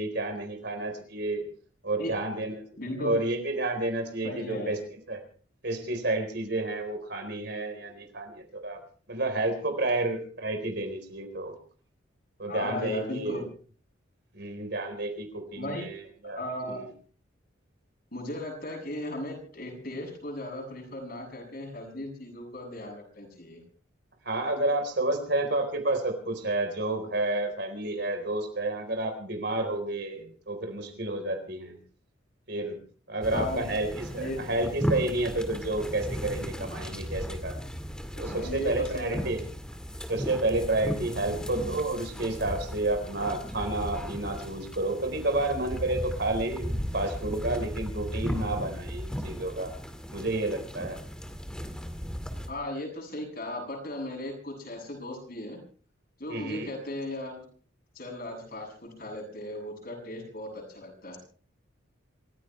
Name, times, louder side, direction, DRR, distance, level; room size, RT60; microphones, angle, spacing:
voice 1, 0.0-1.5 1.8-2.6 3.0-5.2 5.6-8.8 9.1-11.5 12.4-13.4 14.3-16.9 24.2-31.8 32.5-32.8 33.1-37.6 38.2-39.4 40.1-49.7 50.1-51.0 56.3-56.7, right 2 dB, 55° right, 6 dB, 4.1 m, -30 dB
voice 2, 2.8-3.2 4.2-4.7 12.5-13.4 15.6-15.9 16.3-16.8 18.1-23.6 33.3-33.6 34.2-34.4 38.3-39.2 41.1-41.4 52.5-55.6 56.2-57.5 57.9-61.2, left 1 dB, 50° left, 0 dB, 8.0 m, -37 dB
sound 1, 33.2-52.5, equal, 5° left, 2.1 m, -36 dB
27.5 x 15.5 x 3.3 m, 0.42 s
head